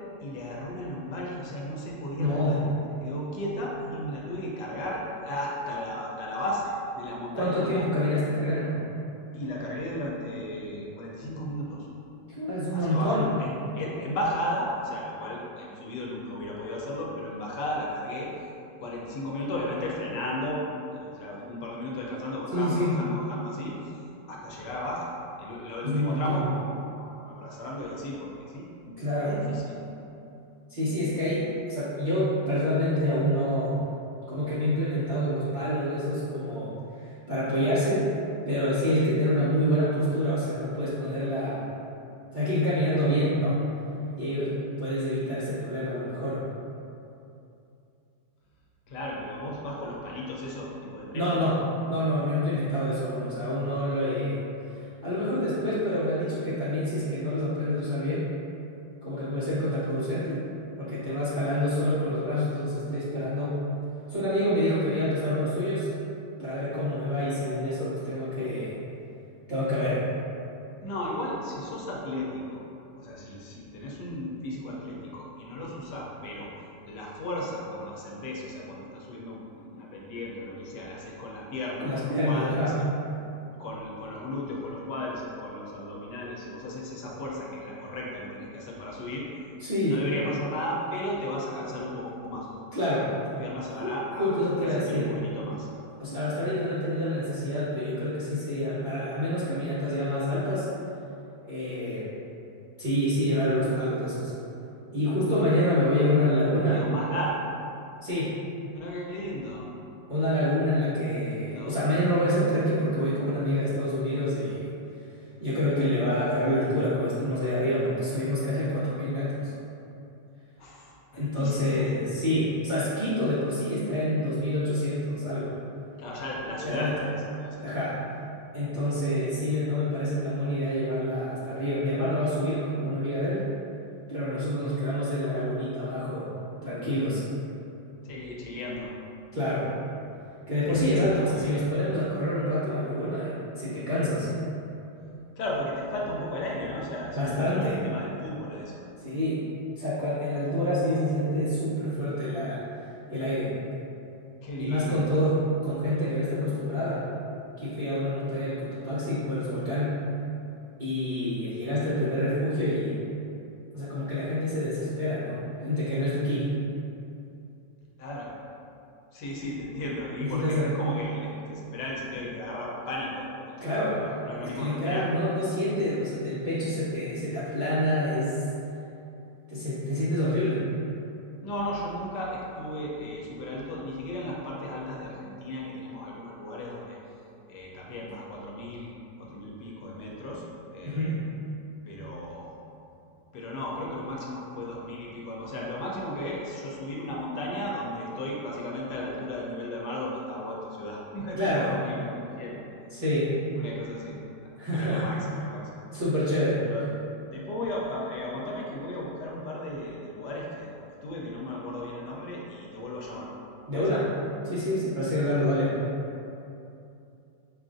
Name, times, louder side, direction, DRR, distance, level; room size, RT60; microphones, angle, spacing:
voice 1, 0.2-2.6 3.0-7.8 9.3-11.9 12.7-18.3 18.8-20.6 20.9-23.9 24.3-25.1 25.4-26.7 27.0-29.0 29.3-29.6 48.9-51.4 70.8-72.6 73.0-76.5 76.8-82.8 83.6-89.3 89.8-92.6 93.4-95.7 106.7-107.3 108.7-109.7 111.5-111.7 120.5-121.8 126.0-127.9 138.0-138.9 140.7-141.6 145.4-148.8 154.4-155.2 168.0-168.3 169.1-175.1 181.4-187.0 187.5-188.9 189.2-190.4 190.7-191.3 191.9-192.6 193.3-202.6 203.5-204.2 204.7-205.6 206.6-206.8 207.3-210.7 211.0-213.3 213.7-214.0, left 1 dB, 75° left, -3 dB, 1.2 m, -35 dB
voice 2, 2.2-2.6 7.3-8.8 12.4-13.3 22.5-23.0 25.8-26.4 29.0-29.4 30.7-33.8 34.3-36.7 37.3-38.0 38.5-41.7 42.3-43.6 44.1-46.4 51.1-51.6 51.9-54.4 54.7-58.3 59.0-60.4 60.8-63.6 64.1-65.9 66.4-68.8 69.5-70.0 81.8-82.8 89.6-90.0 92.7-93.1 94.2-95.1 96.0-100.7 101.5-102.1 102.8-104.3 104.9-106.8 108.0-108.4 110.1-114.7 115.4-119.5 121.1-125.5 126.6-127.1 127.6-128.0 128.5-133.4 134.1-136.3 136.6-137.2 139.3-139.7 140.5-144.3 147.1-147.8 149.0-149.5 149.8-152.6 153.1-153.5 154.6-157.1 157.6-160.0 160.8-163.0 163.7-166.5 170.2-170.7 173.6-174.0 174.3-178.4 179.5-180.6 190.8-191.2 201.4-201.7 202.9-203.3 204.6-205.1 205.9-206.6 213.7-214.0 214.5-215.8, left 1 dB, 45° right, -14 dB, 0.6 m, -27 dB
5.4 x 2.4 x 2.5 m, 2.7 s
omnidirectional pair, 1.9 m